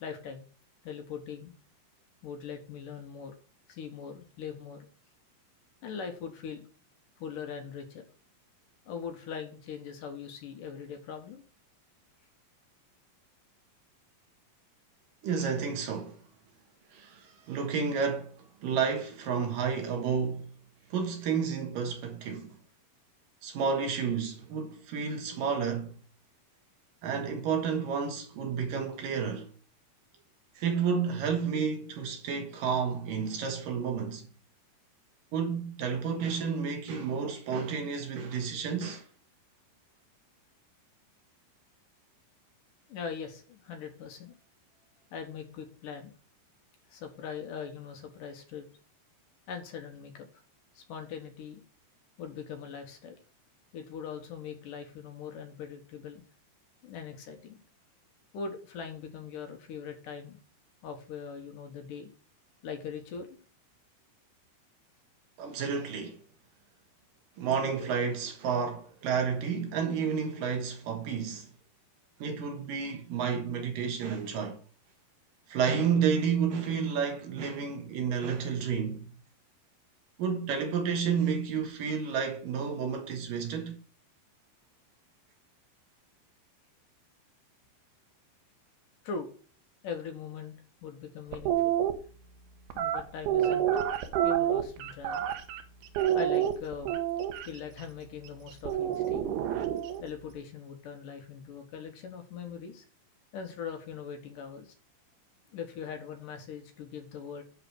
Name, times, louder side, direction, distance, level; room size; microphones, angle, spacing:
voice 1, 0.0-0.5 0.8-1.5 2.2-3.3 3.7-4.9 5.8-6.6 7.2-8.0 8.9-11.4 42.9-44.3 45.1-46.1 46.9-48.7 49.5-50.3 50.7-51.6 52.2-53.2 53.7-56.2 56.8-57.6 58.3-60.4 60.8-62.1 62.6-63.4 89.0-89.3 89.8-90.5 90.8-91.6 92.7-93.8 94.2-95.3 96.1-97.0 97.4-99.2 100.0-102.9 103.3-104.7 105.5-107.4, left 6 dB, 65° left, 2.7 m, -41 dB
voice 2, 15.2-16.2 16.9-18.3 18.6-20.5 20.9-22.5 23.4-26.0 27.0-29.5 30.6-34.3 35.3-39.0 65.4-66.2 67.4-71.5 72.2-74.6 75.5-79.0 80.2-83.8, right 6 dB, 70° right, 2.9 m, -31 dB
sound 1, 91.3-91.9 92.7-95.6 96.0-97.5 98.7-100.0, right 11 dB, 85° right, 2.9 m, -28 dB
10.0 x 4.9 x 6.2 m
omnidirectional pair, 4.4 m